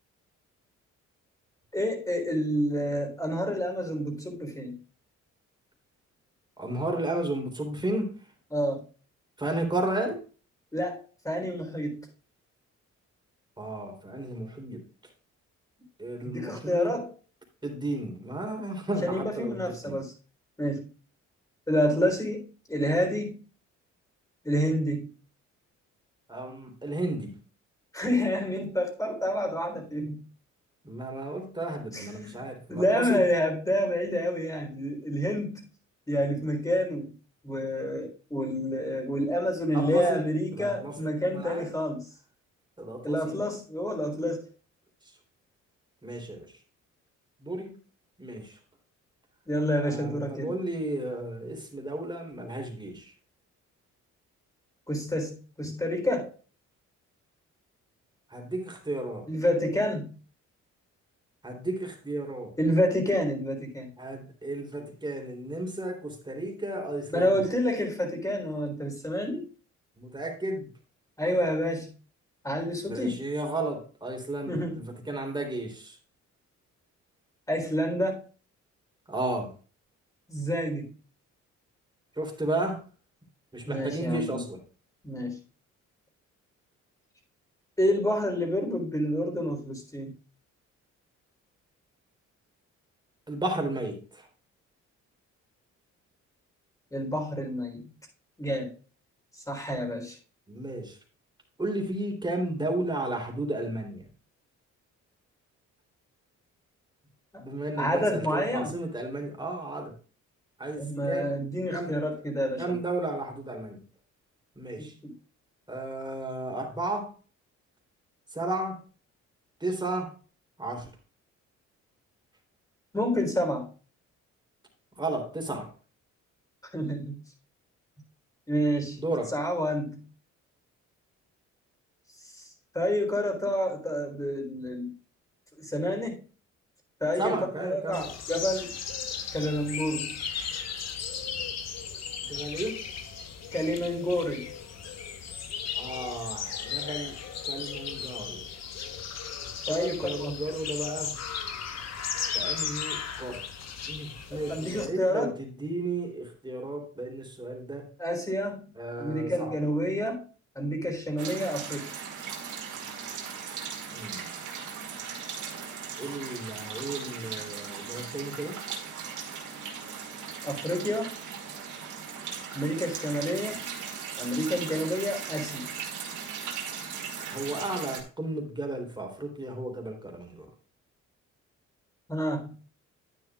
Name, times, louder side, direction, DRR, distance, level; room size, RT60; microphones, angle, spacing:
voice 1, 1.7-4.8 8.5-8.9 10.7-12.1 16.2-17.1 19.0-20.1 20.6-20.9 21.7-23.4 24.4-25.1 27.9-30.3 31.9-35.6 36.1-37.1 37.4-42.1 43.0-44.4 49.5-50.5 54.9-56.3 59.3-60.1 62.6-63.9 67.1-69.5 71.2-71.9 72.4-73.2 74.5-74.8 77.5-78.2 80.3-80.9 83.6-84.4 85.0-85.4 87.8-90.1 96.9-97.9 98.4-98.7 99.5-100.2 107.3-107.4 107.8-108.7 110.8-112.6 114.8-115.1 122.9-123.7 126.7-127.1 128.5-129.0 129.3-130.1 132.3-132.5 132.7-134.9 135.6-136.2 137.0-137.3 137.6-138.7 139.3-140.2 143.5-144.5 149.7-150.3 154.3-155.3 158.0-158.7 159.0-160.2 160.6-162.0 170.4-171.2 172.5-173.6 174.2-175.7 182.1-182.5, equal, 10° left, 3 dB, 3.8 m, -29 dB
voice 2, 6.6-8.2 9.4-10.2 13.6-14.8 16.0-17.0 17.6-20.0 26.3-27.3 30.8-33.2 39.7-40.2 40.5-41.7 42.8-43.4 46.0-46.5 47.4-47.8 48.2-48.6 49.8-53.1 58.3-59.3 61.4-62.5 64.0-67.4 70.0-70.7 72.9-76.0 79.1-79.5 82.1-82.8 83.5-84.6 93.3-94.3 100.5-101.0 101.6-104.0 107.4-109.9 110.6-111.3 111.7-111.9 112.6-113.8 114.5-114.9 115.7-117.1 118.3-118.8 119.6-120.1 120.6-120.9 125.0-125.7 128.9-129.3 137.2-138.1 142.3-142.8 145.8-147.2 147.4-148.4 149.7-151.1 152.3-153.5 153.9-157.9 158.7-159.5 163.9-164.3 166.0-168.6 177.2-180.5, right 2 dB, 15° right, 2 dB, 3.5 m, -33 dB
sound 1, 137.9-154.9, left 7 dB, 60° left, 1.2 m, -36 dB
sound 2, 161.2-178.0, right 7 dB, 80° right, 2.3 m, -38 dB
11.0 x 9.3 x 2.4 m, 0.37 s
cardioid pair, 90°, 30 cm